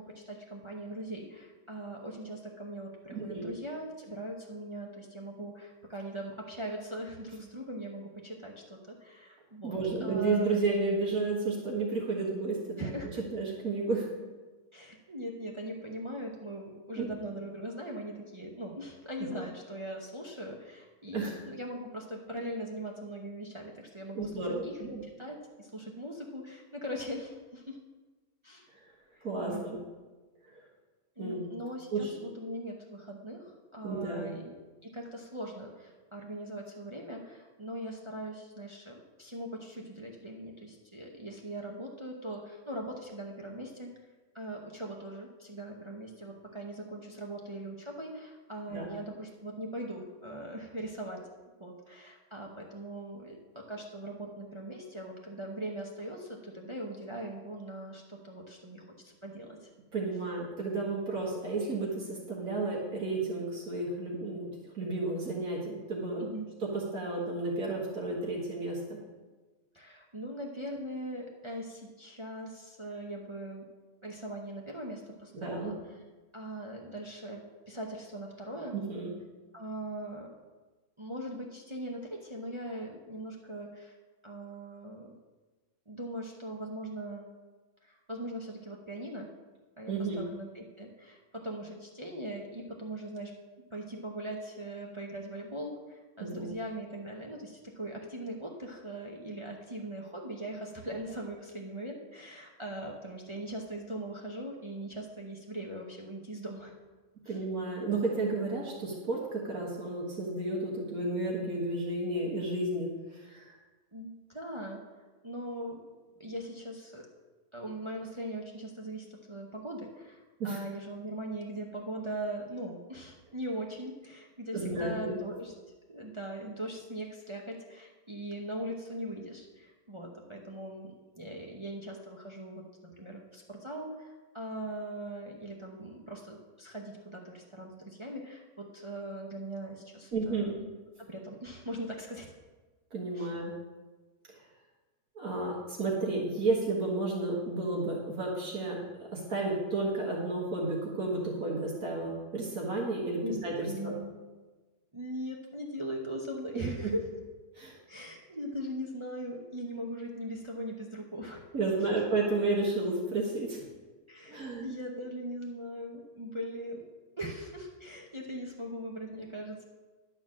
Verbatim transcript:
почитать в компании друзей. А, очень часто ко мне вот приходят Мгм. друзья, собираются у меня, то есть я могу, пока они там общаются друг с другом, я могу почитать что-то. Вот. Боже, надеюсь, А, друзья не обижаются, что не приходят в гости, ты им читаешь книгу. Нет, нет, они понимают, мы уже давно друг друга знаем, они такие, ну, они знают, Ага. что я слушаю, и, ну, я могу просто параллельно заниматься многими вещами, так что я могу слушать Здорово, их, да. читать и слушать музыку. Ну, короче, Классно. м, М, но сейчас слушай, вот у меня нет выходных, а, да. и и как-то сложно организовать свое время, но я стараюсь, знаешь, э, всему по чуть-чуть уделять времени. То есть, э, если я работаю, то, ну, работа всегда на первом месте, э, учеба тоже всегда на первом месте. Вот пока я не закончу с работой или учебой, а, Да. я, допустим, вот не пойду, э, рисовать. Вот. А, поэтому, э, пока что работа на первом месте, а вот когда время остается, то тогда я уделяю его на что-то вот, что мне хочется поделать. Понимаю. Тогда вопрос: а если бы ты составляла рейтинг своих люб м, этих любимых занятий, ты бы Мгм. что поставила там на первое, второе, третье место? Ну, наверное, э, сейчас, э, я бы рисование на первое место Да. поставила, а дальше писательство на второе, Мгм. а, может быть, чтение на третье, но я немножко, а, думаю, что, возможно возможно, все таки вот пианино, а, я Мгм. поставлю на третье, потом уже чтение и потом уже, знаешь, пойти погулять, э, поиграть в волейбол, э, с Да. друзьями и так далее. Ну, то есть такой активный отдых, э, или активные хобби, я их оставляю на самый последний момент, а, потому что я не часто из дома выхожу и не часто есть время вообще выйти из дома. Понимаю. Но хотя говорят, что спорт как раз он вот создаёт вот эту энергию движения и жизни. Да, но я сейчас, э, мое настроение очень часто зависит от, э, погоды. А, я живу в Германии, где погода, ну, не очень, где Знаю всегда тебя. дождь, э, да, и дождь, снег, слякоть, и на улицу не выйдешь. Вот, а поэтому, э, я не часто выхожу, вот, например, в спортзал, а, или там просто сходить куда-то в ресторан с друзьями. Вот, э, для меня сейчас Мгм. это под запретом, можно так сказать. Понимаю. А, смотри, если бы можно было бы вообще оставить только одно хобби, какое бы ты хобби оставила? Рисование или писательство? Блин. Нет, не делай этого со мной. Я даже не знаю. Я не могу жить ни без того, ни без другого. Я знаю, поэтому я решила спросить. Я даже не знаю. Блин. Нет, я не смогу выбрать, мне кажется.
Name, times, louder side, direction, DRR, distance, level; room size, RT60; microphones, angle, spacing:
voice 1, 0.0-10.6 12.8-13.2 14.7-24.8 25.2-27.8 28.4-28.7 29.2-29.7 31.2-34.5 34.8-43.9 44.3-51.2 51.6-59.7 66.2-66.5 69.7-73.7 74.0-76.0 76.3-78.8 79.5-80.3 81.0-84.0 84.2-85.1 85.9-87.3 87.8-89.3 89.8-93.3 93.7-106.7 107.2-107.4 113.9-114.8 115.2-115.8 116.2-117.1 117.5-125.5 125.9-140.5 141.0-142.3 143.1-143.3 153.2-154.2 154.9-157.0 157.9-161.4 164.1-166.8 167.2-169.6, right 1 dB, 25° right, 0 dB, 0.7 m, -40 dB
voice 2, 3.1-3.5 9.6-12.9 13.3-14.1 17.0-17.1 19.2-19.5 21.1-21.4 24.1-25.0 29.2-29.8 31.2-31.4 31.9-32.1 33.8-34.3 48.7-48.9 59.9-64.5 64.7-66.3 66.6-69.0 75.3-75.8 78.7-79.1 89.9-90.2 96.2-96.5 107.3-113.6 120.4-120.6 124.5-125.2 140.1-140.6 142.9-143.5 145.2-148.8 149.1-153.9 156.5-156.9 157.6-157.8 161.5-163.6 164.3-164.7, right 3 dB, 70° right, -3 dB, 1.9 m, -32 dB
11.5 x 4.5 x 7.3 m, 1.3 s
omnidirectional pair, 1.7 m